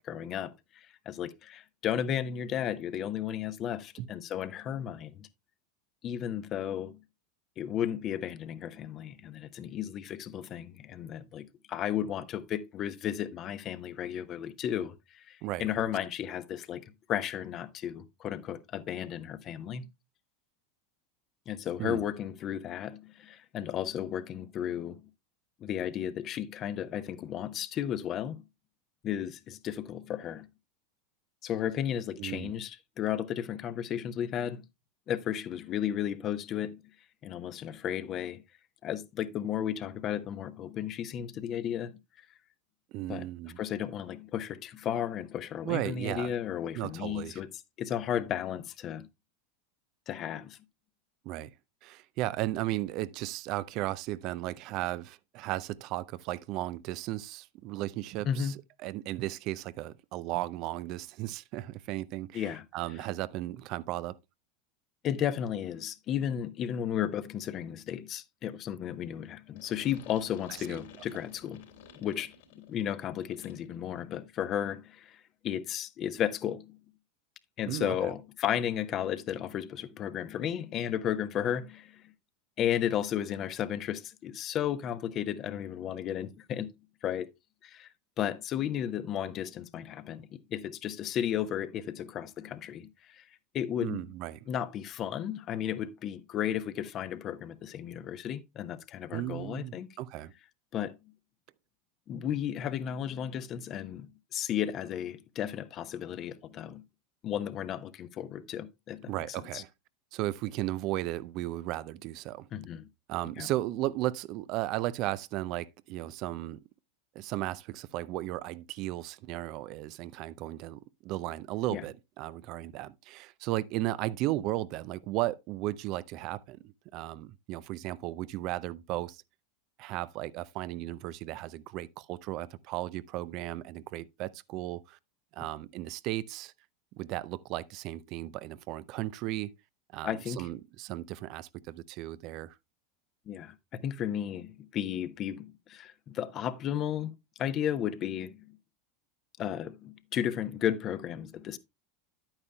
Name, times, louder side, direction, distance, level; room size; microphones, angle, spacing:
voice 1, 0.1-5.3 6.0-7.0 7.6-19.9 21.5-25.0 25.6-28.4 29.0-30.5 31.4-34.6 35.1-36.8 37.2-38.4 38.8-42.0 43.1-43.3 43.6-47.5 47.8-49.1 50.1-50.6 58.2-58.5 62.3-62.6 65.0-71.7 71.9-76.8 77.6-82.0 82.6-86.7 87.0-87.3 87.6-87.9 88.2-93.2 93.5-94.0 94.5-99.9 100.7-100.9 102.1-106.8 107.2-109.1 109.5-109.6 112.5-112.9 113.4-113.5 121.7-121.8 140.0-140.5 143.3-147.1 147.4-148.5 149.4-151.6, left 10 dB, 40° left, 0.9 m, -34 dB
voice 2, 15.4-15.9 21.8-22.1 32.2-32.5 42.9-43.6 45.7-46.3 46.7-47.4 51.2-51.5 51.8-64.2 70.7-70.8 77.7-78.1 93.8-94.5 99.1-100.3 109.1-109.7 110.1-112.5 113.1-116.6 117.1-129.2 129.8-135.0 135.3-136.5 137.0-139.5 139.9-142.6, right 16 dB, 50° right, 0.5 m, -35 dB
sound 1, 69.6-73.8, left 4 dB, 65° left, 3.2 m, -54 dB
11.0 x 8.9 x 2.3 m
figure-of-eight pair, 85°, 0 cm